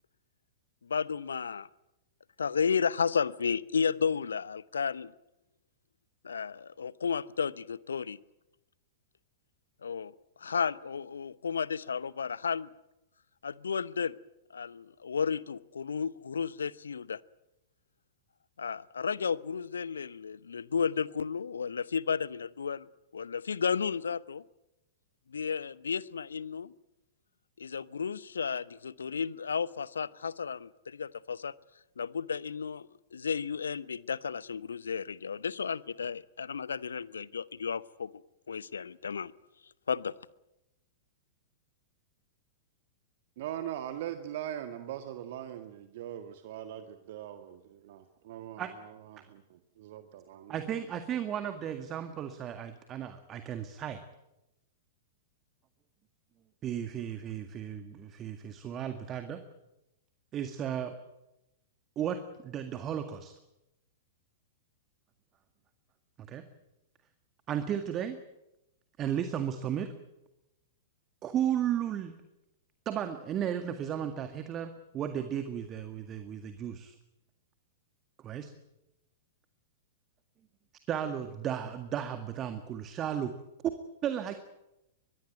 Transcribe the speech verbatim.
بعد ما تغيير حصل في أي دولة الكان حكومة بتاع ديكتاتوري أو حال حكومة ده شالو برا حال الدول ده الوريتو قروز ده فيه ده رجعوا قروز ده للدول ده كله ولا في بعض من الدول ولا في قانون ذاته بيسمع إنه إذا قروش ديكتاتوريين أو فساد حصل عن طريقة فساد لابد إنه زي يو إن بيتدخل عشان قروش زي رجعوا. ده سؤال بتاعي أنا ما قادر ألقى جواب فوقه كويس يعني. تمام تفضل. No no I'll let Lion Ambassador Lion يجاوب سؤالك ده. I think I think one of the examples I I I can cite في في في في في في سؤال بتاعك ده is uh, what the, the Holocaust. Okay, until today and لسه مستمر. كل طبعا إننا عرفنا في زمن بتاع هتلر what they did with the with the with the Jews. كويس. شالوا الذهب بتاعهم كله، شالوا كل الحاجة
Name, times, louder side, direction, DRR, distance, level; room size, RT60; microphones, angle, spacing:
voice 1, 0.8-1.7 2.4-5.1 6.2-8.2 9.8-12.7 13.4-14.1 14.5-17.2 18.6-22.9 23.1-24.4 25.3-26.7 27.6-31.5 32.0-38.2 38.5-39.3 39.9-40.1, left 6 dB, 75° left, 20 dB, 0.8 m, -33 dB
voice 2, 43.4-48.7 49.1-50.6, right 11 dB, 55° right, 8 dB, 1.8 m, -41 dB
voice 3, 50.5-54.0 56.6-59.4 60.3-61.0 62.0-63.3 66.2-66.5 67.5-68.2 69.0-69.9 71.2-72.1 72.9-76.9 78.2-78.5 80.9-83.3 84.0-84.4, right 9 dB, 30° right, 8 dB, 1.9 m, -34 dB
22.5 x 22.0 x 9.3 m, 0.91 s
figure-of-eight pair, 100°, 0 cm